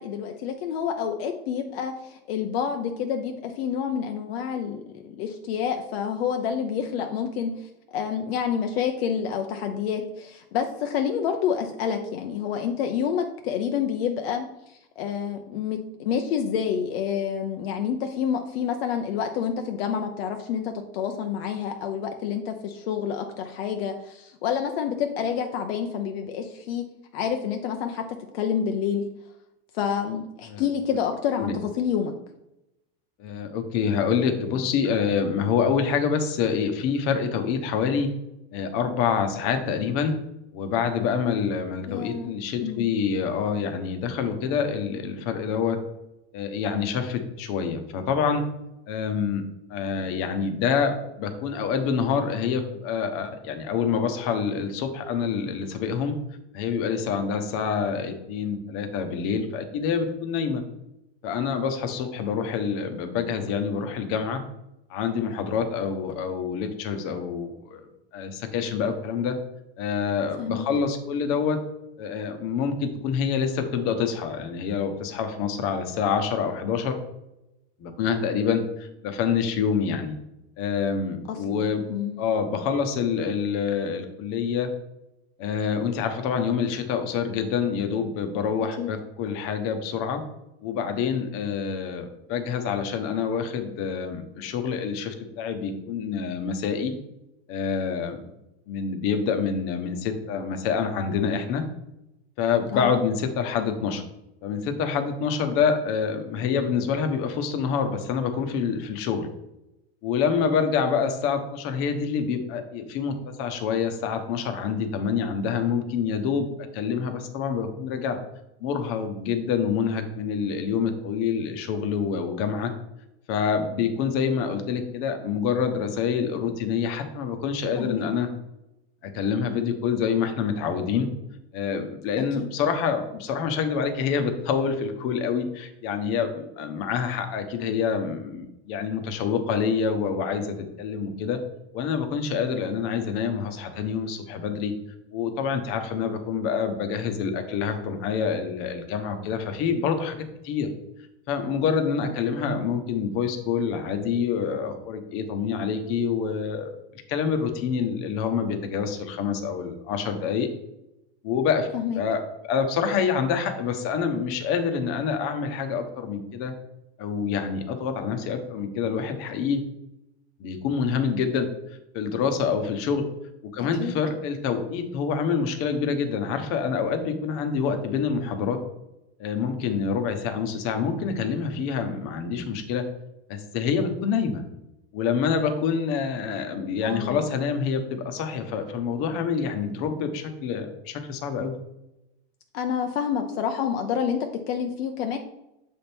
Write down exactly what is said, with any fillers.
دلوقتي، لكن هو أوقات بيبقى البُعد كده بيبقى فيه نوع من أنواع ال الاشتياق، فهو ده اللي بيخلق ممكن آمم، يعني مشاكل أو تحديات. بس خلّيني برضه أسألك يعني هو أنت يومك تقريبًا بيبقى آآ، مت ماشي إزاي؟ آمم، يعني أنت في م في مثلًا الوقت وأنت في الجامعة ما بتعرفش إن أنت تتواصل معاها، أو الوقت اللي أنت في الشغل أكتر حاجة، والّا مثلًا بتبقى راجع تعبان فما بيبقاش في عارف إن أنت مثلًا حتى تتكلم بالليل؟ فاحكِ آآ لي كده أكتر عن تفاصيل يومك. آآ أوكي، هاقول لِك بُصّي، آآ ما هو أول حاجة بس آآ في فرق توقيت حوالي آآ أربع ساعات تقريبًا، وبعد بقى ما ال ما التوقيت ياه! إمم. الشتوي آه، يعني دخل وكده ال الفرق دوّة آآ يعني شَفِّت شوية. فطبعًا آمم آآ يعني ده باكون أوقات بالنهار هي بتبقى آآ يعني أول ما باصحى ال الصبح أنا ال اللي سابقهم، فهي بيبقى لسه عندها الساعة اتنين، تلاتة فأكيد هي بتكون نايمة. فأنا باصحى الصبح باروح ال ب باجهز يعني وباروح الجامعة، عندي محاضرات أو أو lectures أو آآ سكاشن بقى والكلام ده، آآ فاهماك. باخلّص كل دوّة آآ ممكن تكون هي لسه بتبدأ تصحى، يعني هي لو بتصحى في مصر على الساعة عشرة أو حداشر باكون أنا تقريبًا بافنِّش يومي يعني. آمم أصلًا. و إمم. آه، باخلّص ال ال الكلية. آآ وأنتِ عارفة طبعًا يوم الشتا قصير جدًا، يا دوب باروّح أكيد. باكل حاجة بسرعة، وبعدين آآ باجهز علشان أنا واخد آمم الشغل الShift بتاعي بيكون آه، مسائي، آآ من بيبدأ من من ستة مساءً عندنا إحنا، فباقعد آه. من ستة لحد اتناشر. فمن ستة لحد اتناشر ده آآ هي بالنسبة لها بيبقى في وسط النهار، بس أنا باكون في ال في الشغل. ولمّا بارجع بقى الساعة اتناشر هي دي اللي بيبقى ي في متسع شوية، الساعة اتناشر عندي، تمانية عندها، ممكن يا دوب أكلمها، بس طبعًا باكون راجع مُرهق جدًا ومُنهك من ال اليوم الطويل شغل و وجامعة، فبيكون زي ما قُلت لِك كده مجرد رسايل روتينية، حتى ما باكونش قادر إن فاهماك. أنا أكلمها video call زي ما إحنا متعودين. آآ، لإن أكيد. بصراحة بصراحة مش هاكدب عليكِ هي بتطوّل في الcall أوي، يعني هي م معاها حق أكيد هي م يعني متشوقة ليّا و وعايزة تتكلم وكده، وأنا ما باكونش قادر لإن أنا عايز أنام وهاصحى تاني يوم الصبح بدري، وطبعًا أنتِ عارفة إن أنا باكون بقى باجهّز الأكل اللي هاخده معايا ال الجامعة وكده، ففي برضه حاجات كتير. فمجرد إن أنا أكلمها ممكن voice call عادي، أخبارِك إيه، طمنيني عليكِ، والكلام الروتيني ال اللي هو ما بيتجاوزش الخمس أو العشر دقايق وباقفل. فاهماك. فأنا بصراحة هي عندها حق، بس أنا مش قادر إن أنا أعمل حاجة أكتر من كده، أو يعني أضغط على نفسي أكتر من كده. الواحد حقيقي بيكون منهمك جدًا في الدراسة أو في الشغل، وكمان أكيد. فرق التوقيت هو عامل مشكلة كبيرة جدًا. عارفة أنا أوقات بيكون عندي وقت بين المحاضرات آآ ممكن ربع ساعة، نُص ساعة، ممكن أكلمها فيها ما عنديش مشكلة، بس هي بتكون نايمة، ولمّا أنا باكون يعني آه. خلاص هانام هي بتبقى صاحية، ف فالموضوع عامل يعني drop بشكل بشكل صعب أوي. أنا فاهمة بصراحة ومقدّرة اللي أنت بتتكلم فيه، وكمان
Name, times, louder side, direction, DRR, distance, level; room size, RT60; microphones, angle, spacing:
voice 1, 0.0-26.8 27.1-28.0 28.3-29.0 29.7-32.1 41.9-42.3 42.6-43.0 70.4-70.7 81.3-82.2 88.8-88.9 102.7-103.0 127.7-128.1 132.4-132.5 161.7-162.0 173.6-174.0 186.8-187.4 192.5-195.2, left 8 dB, 65° left, 4 dB, 0.7 m, -28 dB
voice 2, 33.2-38.1 38.5-40.1 40.5-45.8 46.3-48.4 48.9-49.4 49.7-56.2 56.5-60.6 61.2-64.4 64.9-67.8 68.1-69.4 69.8-71.6 72.0-77.0 77.8-80.1 80.6-81.8 82.2-84.7 85.4-90.2 90.6-96.9 97.5-98.2 98.7-101.6 102.4-104.0 104.4-109.3 110.0-116.5 116.7-118.2 118.6-122.7 123.3-128.3 129.0-131.1 131.5-141.4 141.7-144.7 145.1-150.7 151.3-156.7 157.1-160.5 161.2-161.7 161.9-166.5 167.0-169.6 170.4-171.5 171.9-173.1 173.5-178.6 179.2-182.8 183.3-184.4 184.9-191.5, left 6 dB, 45° left, 6 dB, 1.0 m, -26 dB
7.4 x 3.5 x 4.4 m, 0.89 s
supercardioid pair, 155°, 33 cm